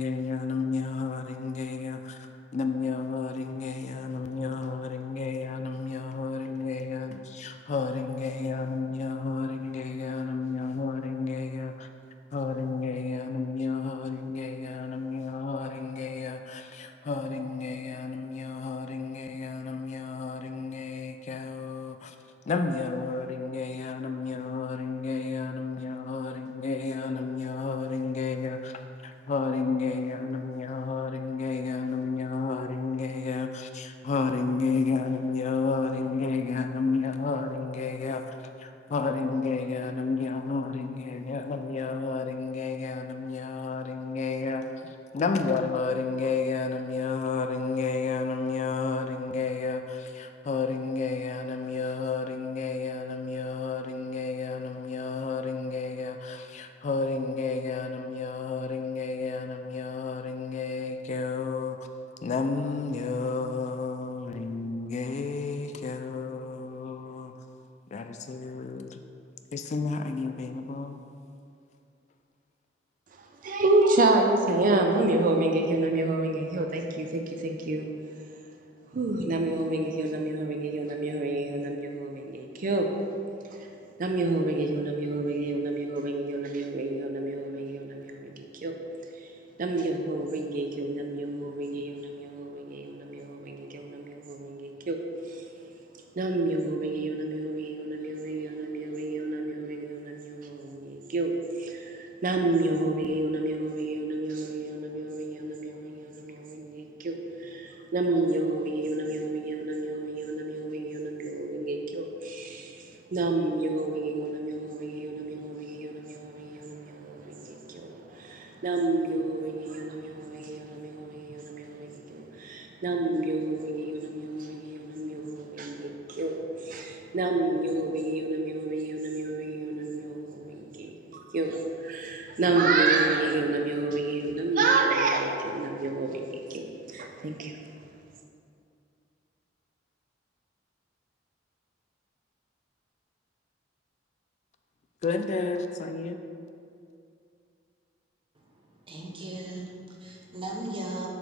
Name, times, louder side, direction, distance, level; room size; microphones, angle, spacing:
voice 1, 0.0-11.9 12.3-22.2 22.5-61.9 62.2-67.3 67.9-69.0 69.5-71.0 145.0-146.2, left 4 dB, 40° left, 0.3 m, -31 dB
voice 2, 73.4-77.9 78.9-82.9 83.6-83.7 84.0-88.7 89.6-95.0 95.3-95.4 96.2-137.6, right 2 dB, 50° right, 0.5 m, -29 dB
voice 3, 148.3-151.1, right 1 dB, 30° right, 0.9 m, -38 dB
7.5 x 4.9 x 3.5 m
head